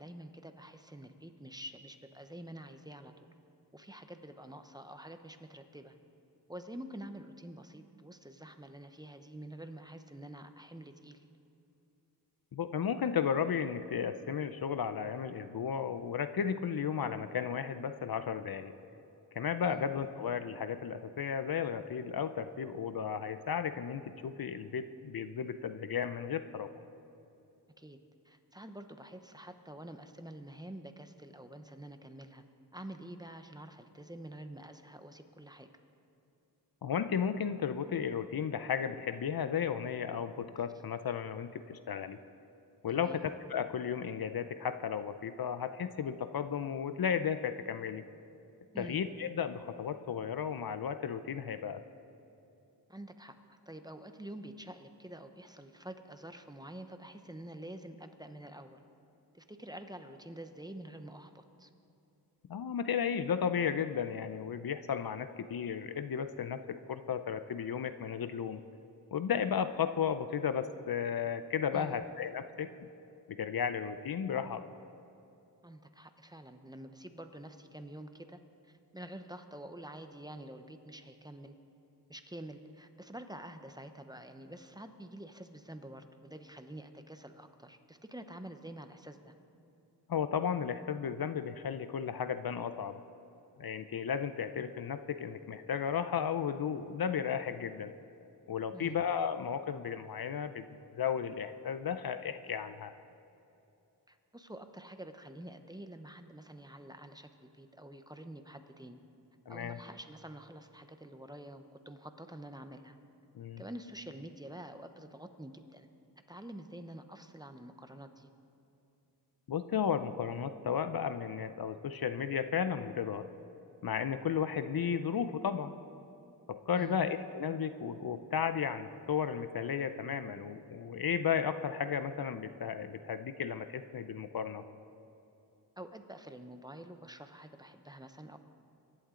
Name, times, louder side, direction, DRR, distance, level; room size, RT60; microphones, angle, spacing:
voice 1, 0.0-3.3 3.7-6.0 6.5-11.2 19.6-19.8 27.8-28.0 28.2-32.4 32.7-35.7 42.9-43.3 48.7-49.0 52.9-58.8 59.3-61.7 71.7-72.0 75.6-81.6 82.1-89.3 98.7-99.0 104.1-109.0 109.5-113.0 113.6-115.9 116.3-118.3 126.7-127.0 135.8-138.4, right 1 dB, 10° right, 7 dB, 0.8 m, -48 dB
voice 2, 12.5-18.7 19.3-26.8 36.8-42.2 42.8-48.0 48.8-51.8 62.5-68.6 69.1-72.9 73.3-74.7 90.1-93.0 93.6-97.9 98.5-100.7 100.9-102.9 109.5-109.8 113.3-113.6 119.5-123.3 123.8-125.7 126.5-134.6, left 7 dB, 60° left, 11 dB, 0.6 m, -34 dB
23.5 x 11.0 x 3.8 m, 2.8 s
wide cardioid pair, 90°, 41 cm